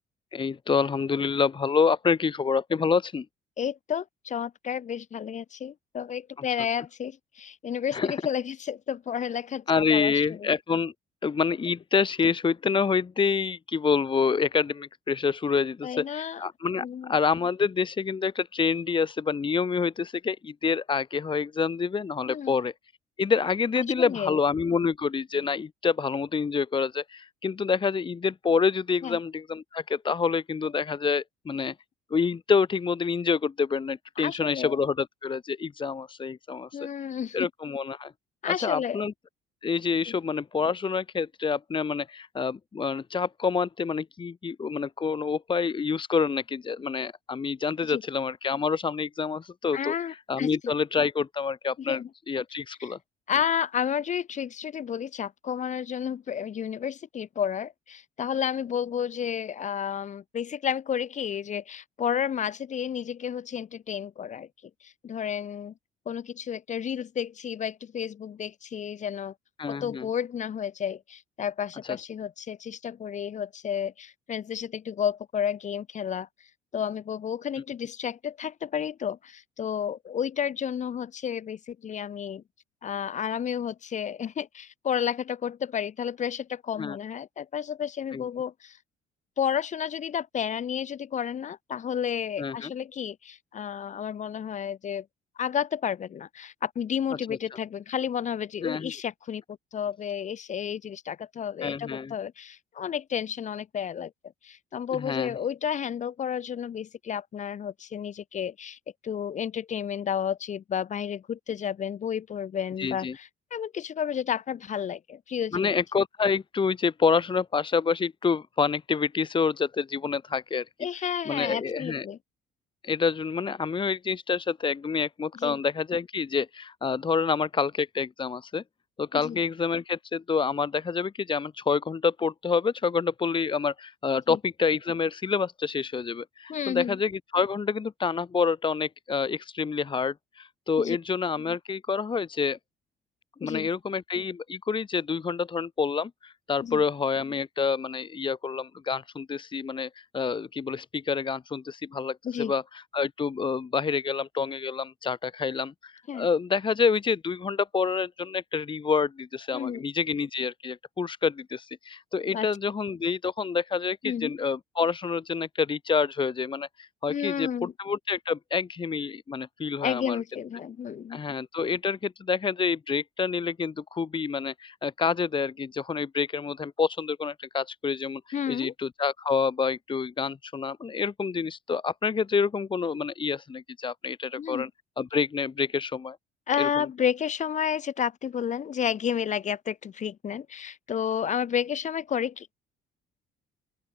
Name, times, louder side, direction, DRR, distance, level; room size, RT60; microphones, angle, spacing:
voice 1, 0.3-3.3 7.9-8.2 9.7-10.9 11.2-22.7 23.2-31.7 32.1-36.8 37.3-38.1 38.5-39.1 39.6-53.0 69.6-70.1 71.8-72.0 86.8-87.0 88.1-88.2 92.4-92.7 98.6-98.9 101.6-102.1 104.9-105.3 112.8-113.1 115.5-120.7 121.0-122.1 122.8-128.6 129.0-142.6 143.4-170.2 171.1-184.7 185.0-186.2 186.6-186.7, left 5 dB, 30° left, 1.8 m, -27 dB
voice 2, 3.6-10.5 15.8-16.4 16.8-17.1 22.3-22.6 23.8-24.4 29.0-29.2 34.2-34.8 36.7-37.5 38.4-39.0 40.1-40.2 47.9-48.0 49.7-50.5 51.9-52.1 52.8-52.9 53.3-64.5 64.8-65.7 66.1-69.3 69.7-76.3 76.7-82.4 82.8-88.8 89.4-95.1 95.4-104.1 104.4-115.7 120.8-122.2 125.4-125.6 129.1-129.4 134.3-134.4 136.5-137.0 140.8-141.0 143.4-143.7 146.6-146.8 152.2-152.5 156.1-156.3 159.5-159.8 162.3-162.5 164.0-164.4 167.1-167.7 169.8-171.2 178.3-178.7 184.4-184.7 186.5-192.5, left 8 dB, 45° left, 2.8 m, -31 dB
open air
cardioid pair, 110°, 17 cm